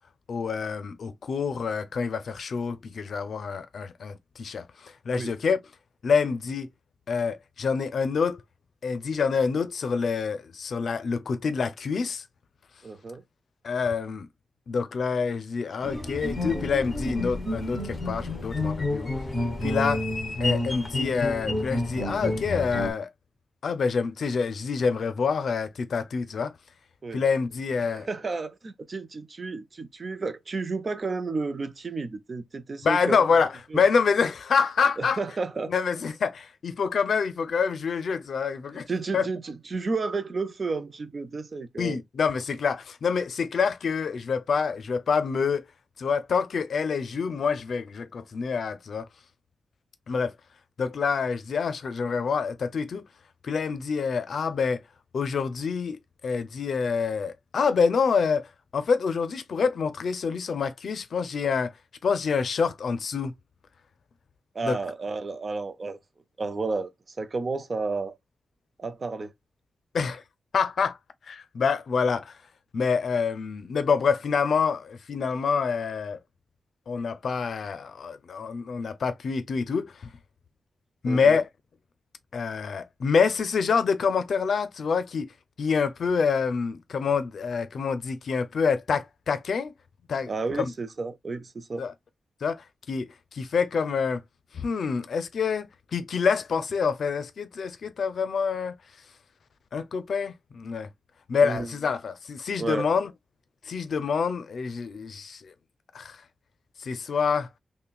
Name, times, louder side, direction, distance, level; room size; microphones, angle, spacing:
voice 1, 0.3-5.6 6.0-6.7 7.1-8.4 8.8-12.2 13.6-14.3 14.7-19.1 19.6-20.0 20.4-23.1 23.6-26.5 27.1-28.1 32.8-35.2 35.7-38.9 39.1-39.3 41.8-45.7 46.0-49.1 50.1-50.3 50.8-53.0 53.4-54.8 55.1-58.5 58.7-61.7 62.0-63.3 64.6-64.8 69.9-70.2 70.5-71.0 71.3-72.3 72.7-76.2 76.9-79.9 81.0-81.5 82.3-85.3 85.6-89.7 90.1-90.7 91.8-91.9 92.4-94.2 94.5-98.7 99.7-100.9 101.3-103.1 103.7-105.5 105.9-106.2 106.8-107.5, left 5 dB, 70° left, 0.5 m, -27 dB
voice 2, 12.8-13.2 27.0-27.2 27.8-33.3 33.7-33.8 35.0-35.7 38.9-42.0 64.5-66.0 66.4-68.2 68.8-69.3 81.1-81.4 90.3-91.8 101.4-101.7 102.6-102.9, right 3 dB, 45° right, 0.5 m, -32 dB
sound 1, 15.8-22.9, left 1 dB, 15° left, 1.4 m, -30 dB
5.5 x 2.1 x 2.2 m
wide cardioid pair, 110°, 0 cm